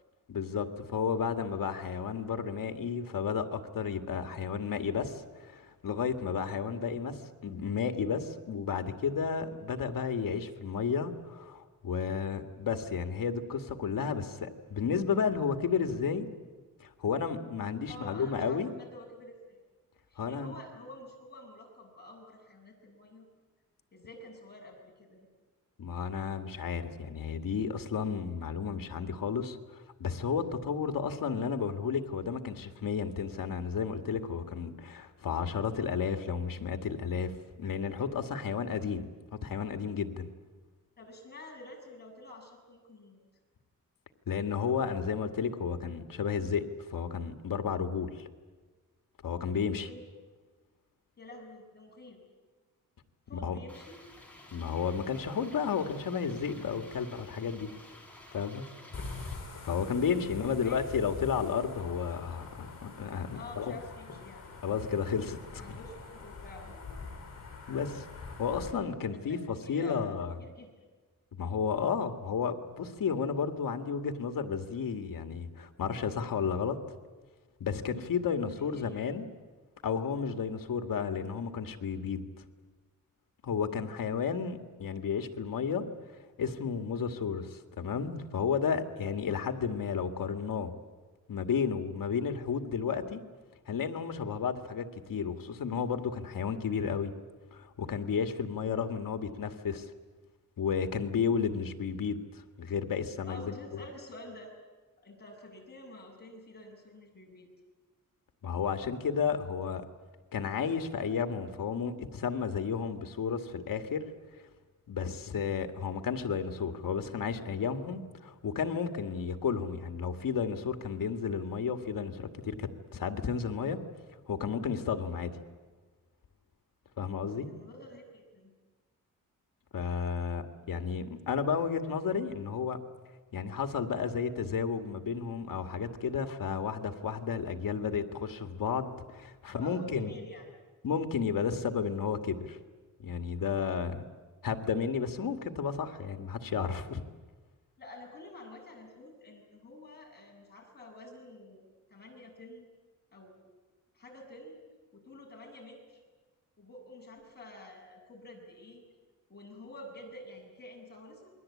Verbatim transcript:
بالظبط، فهو بعد ما بقى حيوان بر مائي فبدأ أكتر يبقى حيوان مائي بس، لغاية ما بقى حيوان باقي بس مائي بس، وبعد كده بدأ بقى يعيش في المية وبس. يعني هي دي القصة كلها. بس بالنسبة بقى اللي هو كبر ازاي، هو انا ما عنديش اه انا معلومة مش عارفه قوي. بجد هو كبر ازاي. هو يعني هو انا هو مش هو ملقب باكبر حيوانات الميه؟ ازاي كان صغير قبل كده؟ ما انا مش عارف، يعني هي دي اصلا معلومة مش عندي خالص. بس هو التطور ده اصلا اللي انا بقوله لك، هو ده ما كانش في مية ميتين سنة. انا زي ما قلت لك هو كان في عشرات الالاف لو مش مئات الالاف، لان الحوت اصلا حيوان قديم، الحوت حيوان قديم جدا. طب اشمعنى دلوقتي لو طلع على الشط ممكن يموت؟ لان هو انا زي ما قلت لك هو كان شبه الذئب، فهو كان باربع رجول، فهو كان بيمشي. يا لهوي ده مخيف. ما حوت هو بيمشي؟ ما هو ما كانش حوت بقى، هو كان شبه الذئب او الكلب او الحاجات دي، فاهم؟ فهو كان بيمشي، انما دلوقتي لو طلع على الارض هو اه مش خلاص، عارف يمشي يعني. خلاص كده خلصت. ما عندوش قوة فعلا. بس هو اصلا كان في بس فصيلة. كده خطير جدا. ما هو اه هو بصي، هو انا برضو عندي وجهة نظر، بس دي يعني معرفش هي صح ولا غلط. بس كان في ديناصور ايه هي؟ زمان، او هو مش ديناصور بقى لان هو ما كانش بيبيض، هو كان حيوان يعني بيعيش في المية، اسمه موزاسورس. تمام، فهو ده يعني إلى حد ما لو قارناه ما بينه وما بين الحوت دلوقتي، هنلاقي إن هم شبه بعض في حاجات كتير، وخصوصا إن هو برضو كان حيوان كبير قوي، وكان بيعيش في المية رغم إن هو بيتنفس، وكان بيولد مش بيبيض غير باقي السمك اه كنت لسه بينهم. اسالك السؤال ده. انت فاجئتني لما قلت لي في ديناصور مش بيبيض. ما هو عشان كده هو كان عايش في أيامهم، فهو مو- اتسمى زيهم بسورس في الآخر. بس آه، هو ما كانش ديناصور، هو بس كان عايش ايامهم، وكان ممكن ياكلهم. يعني لو في ديناصور كان بينزل الميه، وفي ديناصورات كتير كانت ساعات بتنزل ميه، هو كان ممكن يصطادهم عادي. فاهم قصدي؟ الموضوع ده غريب جدا. ف يعني انا بقى وجهة نظري ان هو يعني حصل بقى زي تزاوج ما بينهم او حاجات كده، فواحده في واحده الاجيال بدأت تخش في بعض، اه فممكن تكميل يعني. ممكن يبقى ده السبب ان هو كبر. يعني ده هبدأ مني، بس ممكن تبقى صح، يعني محدش يعرف. لا انا كل معلوماتي عن الحوت ان هو آه، مش عارفه وزنه ثمانية طن او حاجه طن، وطوله ثمانية متر، وبقه مش عارفه كبره قد ايه، وان هو بجد يعني كائن صعب. هو لسه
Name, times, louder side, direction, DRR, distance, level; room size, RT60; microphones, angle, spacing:
voice 1, 0.3-16.3 16.8-18.7 20.2-20.6 25.8-37.3 37.6-39.1 39.4-40.3 44.3-46.6 46.9-48.3 49.2-49.9 53.4-53.6 54.5-58.0 58.3-58.6 59.7-63.8 64.6-65.6 67.7-70.4 71.3-76.8 77.6-79.2 79.8-82.2 83.4-85.8 86.4-90.7 91.3-93.2 93.7-97.1 97.5-99.9 100.6-103.8 108.4-109.8 110.3-114.0 114.9-123.8 124.3-125.3 127.0-127.5 129.7-132.8 133.3-140.1 140.8-142.6 143.0-144.0 144.4-147.0, left 6 dB, 75° left, 7 dB, 2.0 m, -32 dB
voice 2, 17.8-19.6 20.1-23.3 23.9-25.3 41.0-43.2 49.9-50.1 51.2-52.2 53.3-54.0 60.4-60.8 63.3-64.4 65.6-66.8 69.1-70.7 78.6-79.0 103.2-104.5 105.0-107.5 127.4-128.5 139.4-140.5 147.8-152.7 153.1-153.5 153.9-154.6 154.9-156.0 156.6-158.8 159.3-161.3, left 1 dB, 30° left, -1 dB, 7.5 m, -49 dB
sound 1, 53.7-59.4, left 1 dB, 5° left, 6.1 m, -51 dB
sound 2, 58.9-68.7, left 4 dB, 50° left, 7.0 m, -45 dB
28.0 x 22.0 x 8.6 m, 1.3 s
wide cardioid pair, 140°, 33 cm